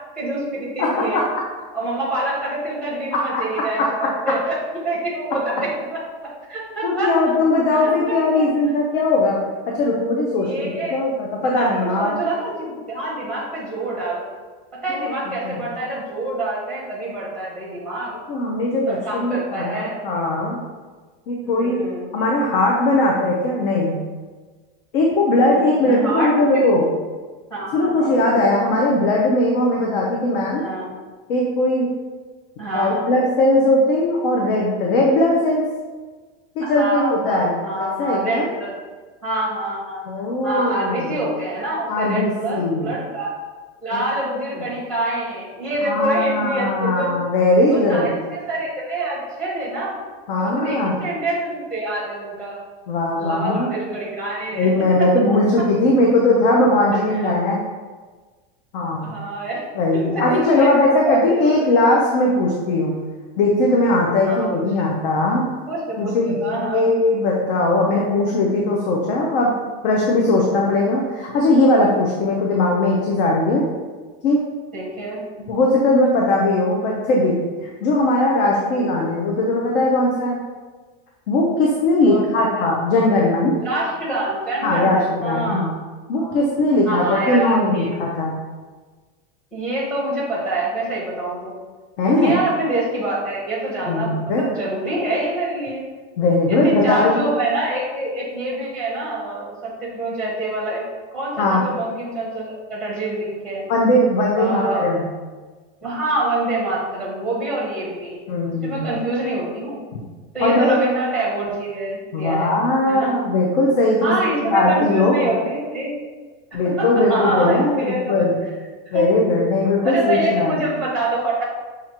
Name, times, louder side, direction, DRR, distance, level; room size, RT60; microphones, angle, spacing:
voice 1, 0.2-1.2 1.7-6.0 6.5-7.1 7.7-8.4 10.3-11.0 11.5-14.3 14.8-18.2 18.9-20.0 21.4-22.1 25.5-26.3 26.5-26.7 27.5-28.5 30.5-30.9 32.6-33.0 36.6-38.7 39.2-40.0 40.4-43.3 43.8-47.1 47.7-50.0 50.4-52.6 53.2-54.7 55.1-55.2 56.9-57.3 59.0-59.6 59.9-61.6 64.2-64.5 65.7-66.9 74.7-75.2 78.7-78.9 82.1-82.7 83.6-85.6 86.2-86.3 86.9-87.9 89.5-91.5 92.0-95.8 96.5-100.8 101.1-103.7 104.3-104.9 105.8-108.2 108.6-109.8 110.3-112.5 112.9-113.1 114.0-115.9 116.5-118.3 118.9-119.1 119.8-121.4, right 1 dB, 5° left, -6 dB, 0.7 m, -26 dB
voice 2, 0.8-1.3 3.1-3.4 3.8-3.9 5.5-5.6 6.8-9.4 9.7-12.2 14.9-15.1 15.4-15.6 18.3-20.6 21.3-21.8 22.1-24.0 24.9-26.9 27.7-30.7 31.3-31.9 32.7-35.7 36.6-38.5 40.1-41.1 41.9-42.9 43.9-44.0 45.8-48.1 50.3-51.0 52.9-53.7 54.5-57.6 58.7-59.1 59.7-62.9 63.4-65.5 66.0-69.5 69.8-73.6 74.2-74.5 75.5-77.4 77.6-80.4 81.3-83.6 84.6-85.7 86.1-88.4 92.0-92.3 93.9-94.5 96.2-97.3 101.4-101.7 103.7-105.1 108.3-108.9 110.4-110.9 112.1-114.1 114.4-115.3 116.5-118.4 118.9-120.6, left 2 dB, 60° left, -1 dB, 0.7 m, -19 dB
5.8 x 2.5 x 2.8 m, 1.4 s
supercardioid pair, 170°, 30 cm